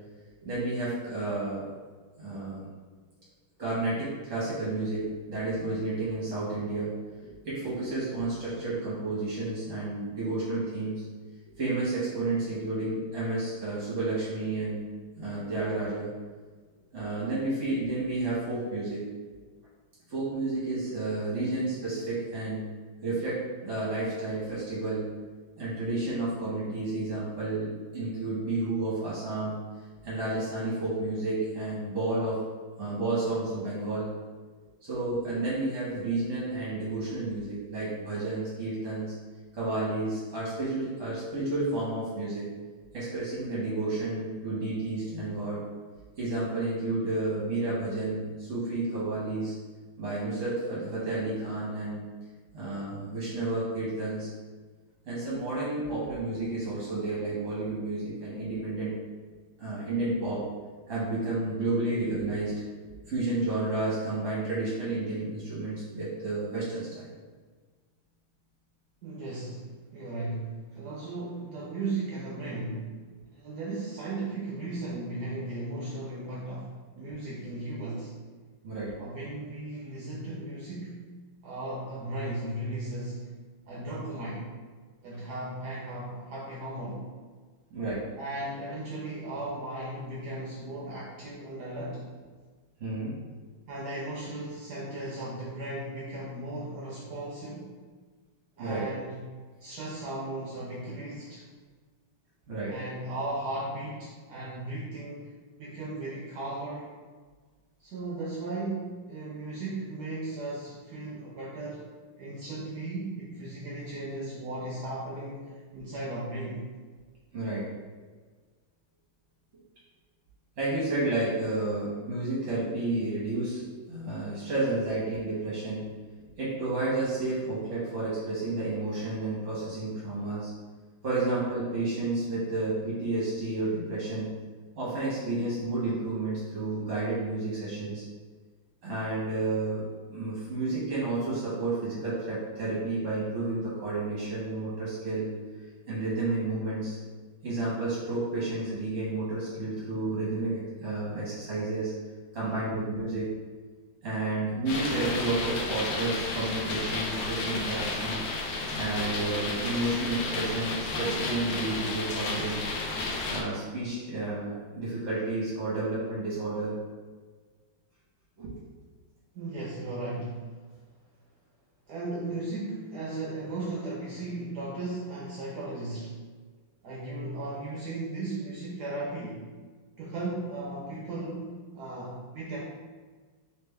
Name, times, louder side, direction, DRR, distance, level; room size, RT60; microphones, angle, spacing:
voice 1, 0.4-1.6 2.2-2.7 3.6-6.9 7.4-11.0 11.6-14.8 15.2-16.1 16.9-19.0 20.1-22.6 23.0-25.1 25.6-29.5 30.0-32.4 32.8-34.1 34.8-39.1 39.5-42.4 42.9-45.6 46.2-49.5 50.0-52.0 52.5-54.3 55.0-58.9 59.6-60.4 60.9-62.5 63.1-67.1 78.6-78.9 87.7-88.0 92.8-93.1 98.6-98.9 102.5-102.7 117.3-117.7 120.6-123.6 123.9-125.8 126.4-130.5 131.0-134.3 134.8-138.0 138.8-145.3 145.9-147.0 147.4-151.9 152.3-153.3 154.0-158.2 158.7-162.6 163.3-166.7 168.4-168.5, right 2 dB, 50° right, -8 dB, 1.1 m, -31 dB
voice 2, 69.0-73.0 73.3-78.2 79.0-81.0 81.4-83.3 83.7-84.5 85.0-87.1 88.2-92.0 93.7-97.7 98.6-99.2 99.6-101.4 102.7-105.3 105.6-106.9 107.8-111.9 112.2-116.6 152.4-152.9 169.3-170.5 171.9-176.2 176.8-179.5 180.0-182.6, right 2 dB, 70° right, -5 dB, 1.0 m, -36 dB
sound 1, 154.7-163.4, left 3 dB, 70° left, 1.2 m, -32 dB
3.4 x 3.3 x 3.3 m, 1.5 s
omnidirectional pair, 2.3 m